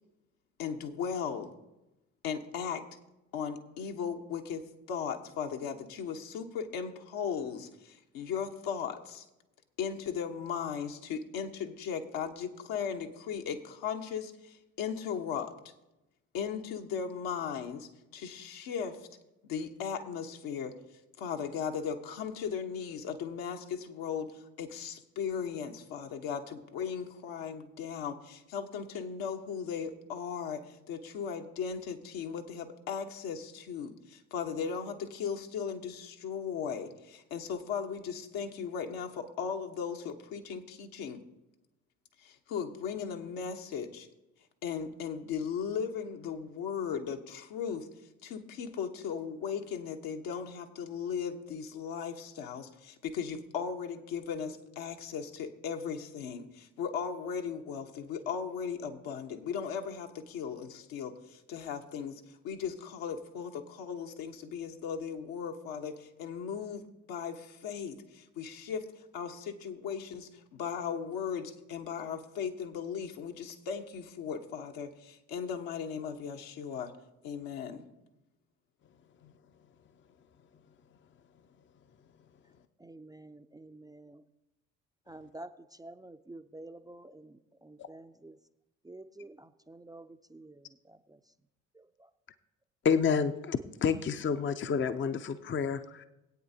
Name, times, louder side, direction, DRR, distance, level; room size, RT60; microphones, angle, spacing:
voice 1, 0.6-1.5 2.2-2.8 3.3-9.2 9.8-15.5 16.3-19.0 19.5-20.8 21.2-41.2 42.2-44.1 44.6-47.9 48.2-66.8 67.1-68.9 69.1-76.9 77.2-77.9 79.2-79.3, left 7 dB, 65° left, 4 dB, 1.2 m, -37 dB
voice 2, 82.8-84.2 85.1-88.4 88.8-91.2 91.7-92.1, right 2 dB, 10° right, 7 dB, 0.5 m, -50 dB
voice 3, 92.8-96.1, left 6 dB, 30° left, 10 dB, 0.7 m, -29 dB
22.0 x 8.7 x 2.8 m, 0.96 s
hypercardioid pair, 50°, 39 cm